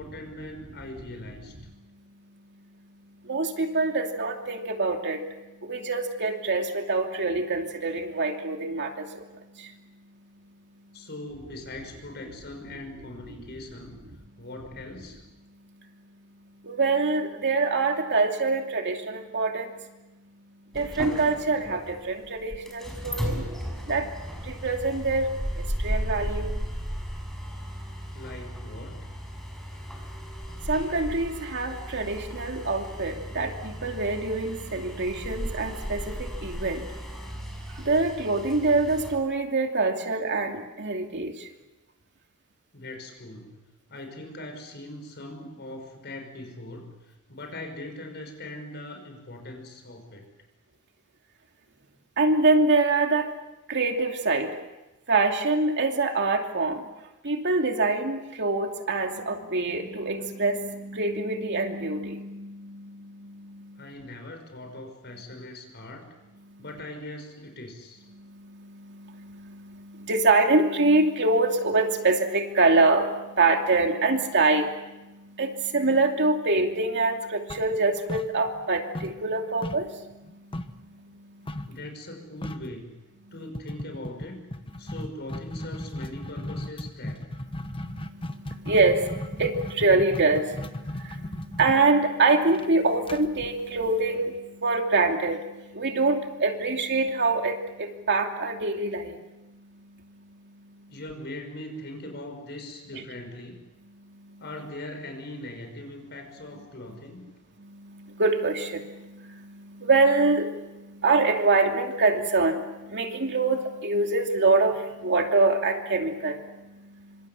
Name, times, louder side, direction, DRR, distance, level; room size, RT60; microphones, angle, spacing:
voice 1, 0.0-1.5 10.9-14.0 14.4-15.2 28.1-29.2 42.7-43.6 43.9-50.3 63.8-66.1 66.6-68.0 81.7-83.0 83.3-84.5 84.8-87.3 100.9-103.6 104.4-107.3, left 1 dB, 50° left, 5 dB, 6.0 m, -41 dB
voice 2, 3.3-5.2 5.7-8.9 16.7-19.7 20.8-23.4 23.9-24.0 24.5-25.3 25.8-26.5 30.7-36.8 37.9-41.3 52.2-53.3 53.7-54.5 55.1-56.8 57.2-62.8 70.1-73.1 73.4-74.7 75.4-79.9 88.7-89.0 89.4-90.4 91.6-94.3 94.6-95.4 95.8-99.0 108.2-108.7 109.9-110.5 111.0-112.6 112.9-114.7 115.0-116.4, right 3 dB, 55° right, 4 dB, 2.6 m, -24 dB
sound 1, 20.7-39.2, equal, ahead, 5.8 m, -35 dB
sound 2, 77.5-78.7 78.9-80.8 81.5-81.8 82.1-82.2 82.4-82.8 83.5-94.3, left 1 dB, 25° left, 1.1 m, -36 dB
26.5 x 26.0 x 7.3 m, 1.0 s
head